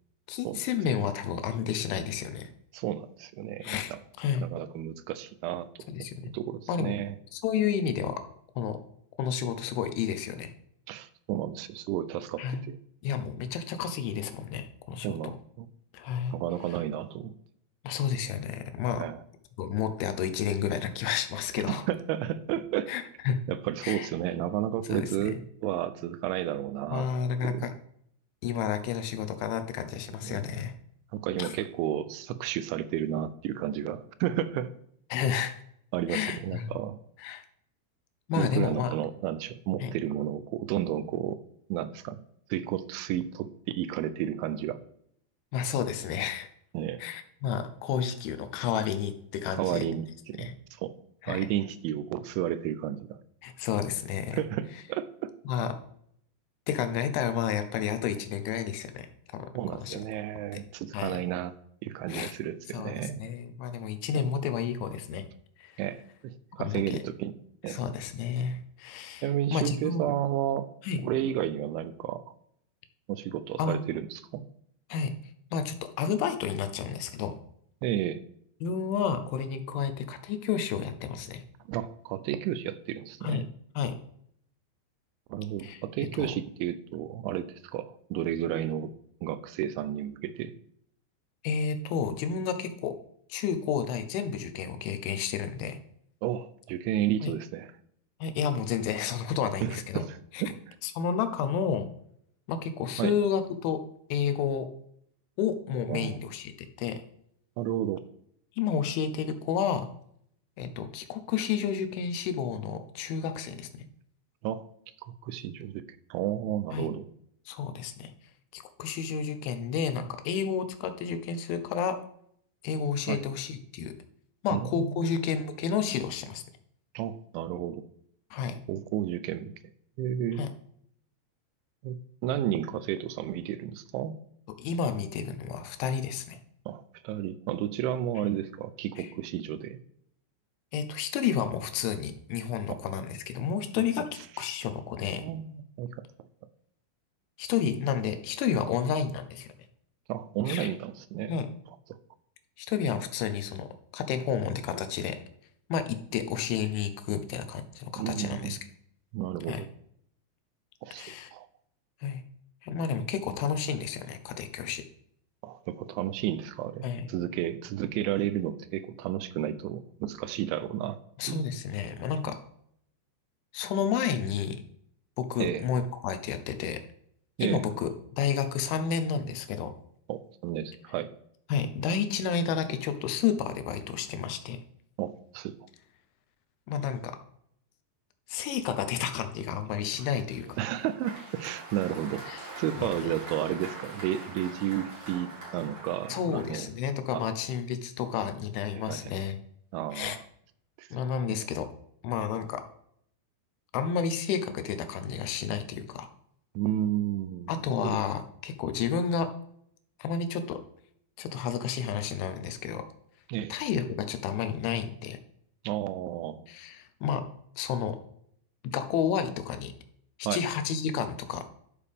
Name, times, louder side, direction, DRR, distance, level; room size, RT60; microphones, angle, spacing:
voice 1, 0.3-2.5 3.6-4.5 5.9-6.2 6.7-7.0 7.3-8.2 8.6-8.8 9.2-10.5 12.4-12.6 13.0-15.4 15.9-16.4 17.8-19.0 19.6-21.8 22.9-23.4 23.8-24.1 24.9-25.1 26.9-27.7 28.4-30.7 31.4-31.6 35.1-35.5 36.1-36.6 37.2-37.4 38.3-38.9 39.8-39.9 45.5-46.5 47.0-49.9 50.4-50.5 51.2-51.5 53.4-54.4 55.5-55.7 56.7-59.5 59.8-60.0 60.9-61.2 62.1-62.3 62.7-65.3 65.6-65.7 66.6-67.0 67.7-69.2 69.5-70.1 70.8-71.0 73.6-73.8 74.9-75.1 75.5-77.4 78.6-81.4 83.2-83.4 83.8-84.0 85.6-85.8 86.2-86.3 91.4-92.9 93.3-95.8 97.2-97.3 98.2-100.1 100.3-100.4 100.8-101.9 102.5-103.8 104.1-104.7 105.4-107.0 108.6-109.9 110.6-113.7 116.7-116.9 117.5-118.1 118.5-122.0 122.6-123.9 124.4-126.4 128.3-128.6 130.4-130.5 134.6-136.4 139.0-139.1 140.7-144.1 144.4-145.2 147.4-149.5 150.5-150.7 151.3-151.5 152.6-153.7 153.9-155.2 155.7-155.8 156.1-158.6 159.5-159.6 161.0-161.3 162.0-162.2 162.6-164.8 166.8-167.1 171.2-172.4 173.5-174.6 175.2-176.8 177.4-177.9 178.2-179.7 181.5-184.6 186.7-187.2 188.3-190.5 192.3-192.4 192.8-192.9 196.1-199.4 199.9-200.2 200.9-201.7 202.0-202.6 203.7-206.1 207.5-209.3 210.0-210.6 211.2-212.8 213.5-215.2 216.5-217.2 217.6-218.0 218.6-219.7 220.2-221.5, left 7 dB, 85° left, 9 dB, 3.3 m, -31 dB
voice 2, 2.7-4.0 4.4-6.1 6.3-7.2 10.9-12.8 15.0-15.7 16.3-17.3 19.0-19.2 21.7-22.9 23.5-27.1 27.4-27.7 30.2-30.6 31.1-34.7 35.9-37.0 38.4-41.4 41.7-42.2 42.5-44.8 46.7-47.0 49.5-50.9 51.3-53.2 54.3-55.3 59.5-61.5 61.8-63.2 64.1-64.3 65.8-67.3 67.6-67.8 69.2-70.7 71.0-72.3 73.1-74.5 77.8-78.2 81.7-83.5 85.3-88.9 89.2-90.5 96.2-97.7 99.6-100.8 103.0-103.1 105.9-106.2 107.6-108.0 114.4-114.7 115.0-115.8 116.1-117.1 123.1-123.3 124.5-125.0 126.9-127.9 128.7-129.5 130.0-130.4 131.8-134.2 136.7-139.8 142.7-142.8 144.0-144.1 145.2-146.0 150.1-151.4 158.0-158.6 159.1-159.7 160.8-161.5 165.4-171.0 171.3-171.5 175.4-175.7 177.4-177.6 180.1-181.1 185.0-185.6 190.6-192.2 192.6-196.7 197.1-197.3 198.8-199.1 199.7-200.2 200.8-200.9 201.3-201.5 206.6-207.6 207.8-208.0 213.3-213.5 215.6-216.5 220.3-220.4, right 12 dB, 90° right, 14 dB, 3.0 m, -32 dB
Applause, 190.0-197.1, right 3 dB, 30° right, 3.0 m, -44 dB
12.0 x 6.6 x 3.5 m, 0.68 s
omnidirectional pair, 5.3 m